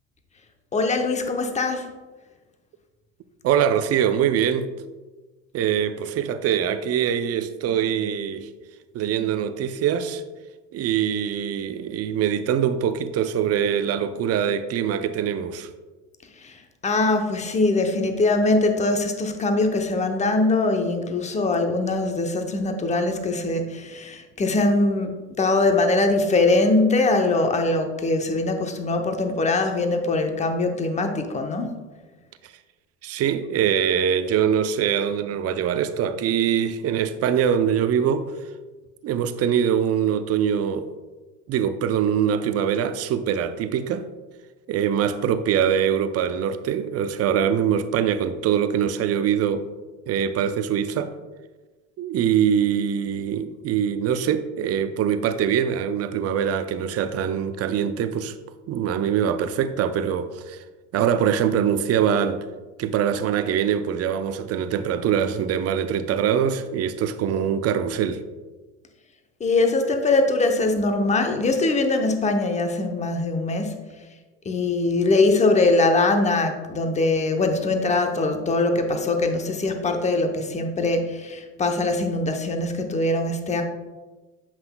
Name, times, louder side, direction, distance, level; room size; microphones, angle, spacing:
voice 1, 0.7-1.9 16.4-31.8 69.4-73.8 74.4-83.6, left 2 dB, 20° left, 0.7 m, -22 dB
voice 2, 3.4-4.7 5.5-8.5 8.9-10.2 10.7-15.7 32.4-32.5 33.0-38.3 39.0-40.9 41.5-44.1 44.7-49.7 50.1-51.1 52.0-58.3 58.7-60.6 60.9-62.5 62.8-68.2, right 8 dB, 45° right, 0.5 m, -23 dB
7.7 x 5.8 x 2.2 m
supercardioid pair, 95°, 35 cm